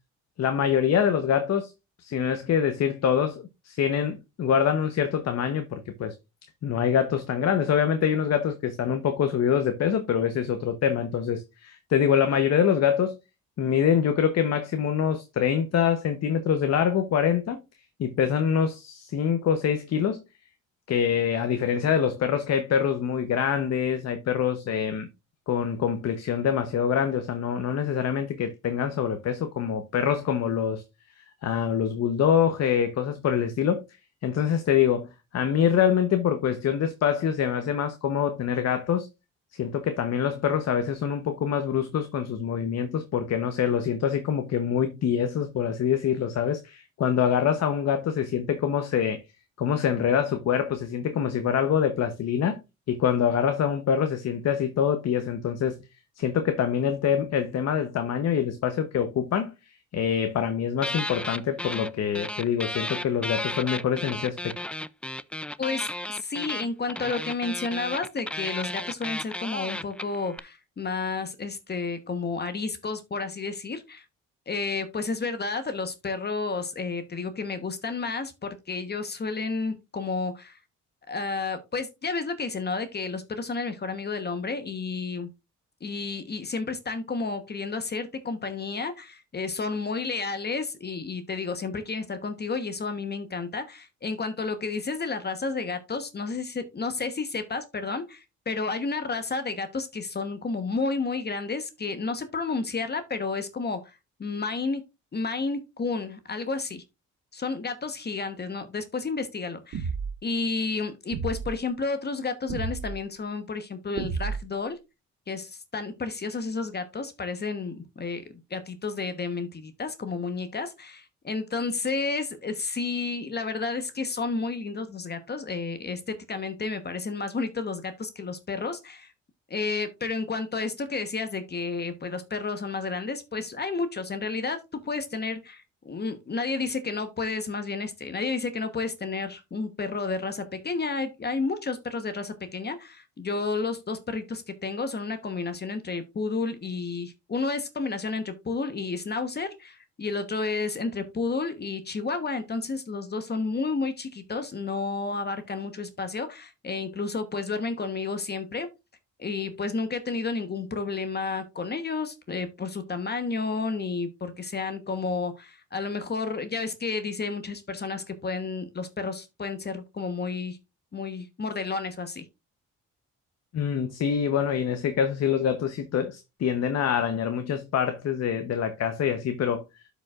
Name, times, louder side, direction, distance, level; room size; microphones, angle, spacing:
voice 1, 0.4-1.7 2.0-6.1 6.6-13.2 13.6-17.6 18.0-20.2 20.9-25.1 25.5-30.8 31.2-33.8 34.2-39.1 39.6-49.2 49.6-52.6 52.9-55.8 56.2-59.5 59.9-64.6 173.5-179.6, left 8 dB, 60° left, 0.9 m, -25 dB
sound 1, 60.8-61.9 62.1-70.4, left 1 dB, 5° left, 0.3 m, -34 dB
voice 2, 65.6-74.0 74.5-80.6 81.1-85.3 85.8-104.8 105.1-106.8 107.3-109.9 110.2-114.8 115.3-129.1 129.5-158.7 159.2-170.6 170.9-172.2, left 4 dB, 35° left, 1.1 m, -31 dB
sound 2, 109.7-110.3 111.1-111.6 112.5-113.0 114.0-114.7, right 5 dB, 55° right, 0.9 m, -31 dB
12.0 x 5.1 x 2.4 m
cardioid pair, 90°, 30 cm